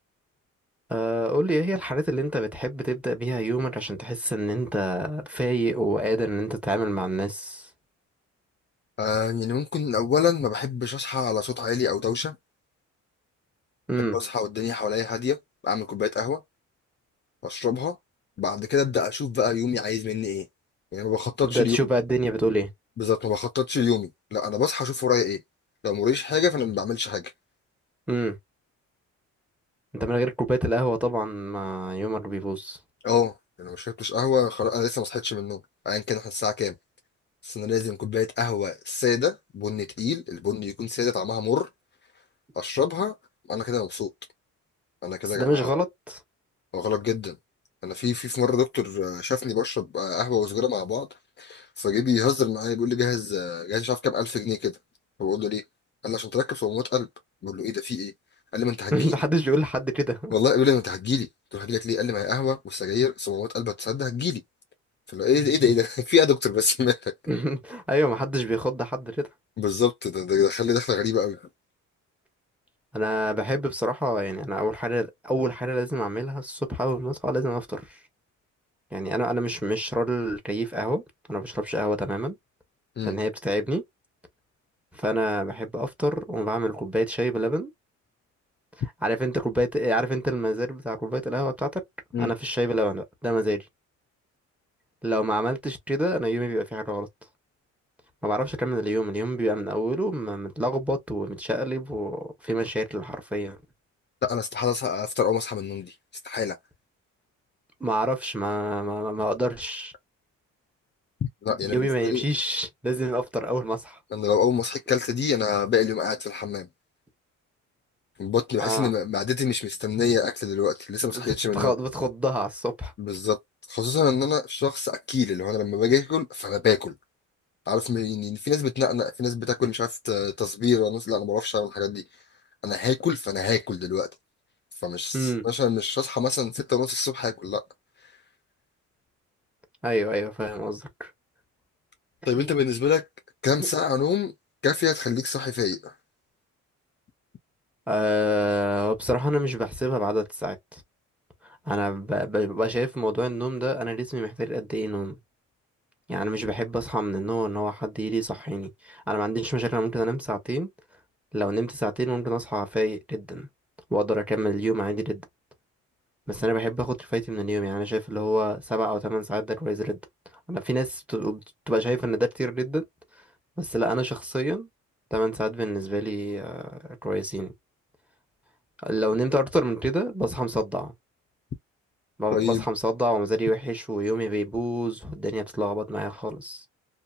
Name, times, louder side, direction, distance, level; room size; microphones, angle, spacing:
voice 1, 0.9-7.7 13.9-14.2 21.4-22.7 28.1-28.4 29.9-32.8 45.2-46.2 58.9-60.3 67.3-69.3 72.9-78.0 78.9-81.0 81.3-82.4 83.0-83.8 84.9-87.7 89.0-91.8 92.2-93.7 95.0-97.1 98.2-103.6 107.8-109.9 111.6-114.0 118.6-118.9 121.0-122.9 135.1-135.4 139.8-141.1 142.4-142.5 147.9-150.8 151.7-155.2 156.1-160.7 161.3-163.5 163.9-165.2 166.3-170.0 170.5-171.4 171.7-172.8 173.6-174.7 175.1-177.5 178.8-180.9 182.2-186.6, equal, 5° right, 0.9 m, -27 dB
voice 2, 9.0-12.4 14.0-15.4 15.6-16.4 17.4-18.0 18.4-20.5 20.9-21.8 23.0-25.4 25.8-27.2 33.0-35.6 35.9-36.7 37.4-41.7 42.6-43.1 43.5-44.1 45.0-45.7 46.7-47.4 47.8-51.1 51.4-54.8 55.2-55.6 56.0-57.1 57.4-58.1 58.5-59.1 60.3-64.4 65.1-67.1 69.6-71.4 83.0-83.1 92.1-92.3 104.2-105.9 106.2-106.6 111.4-112.2 114.1-116.7 118.2-121.7 123.0-123.4 123.7-126.9 127.7-132.0 132.6-134.1 134.8-137.6 142.3-143.0 143.4-144.3 144.6-145.9 182.3-182.6, left 7 dB, 35° left, 0.5 m, -25 dB
2.7 x 2.4 x 2.3 m
cardioid pair, 90°, 30 cm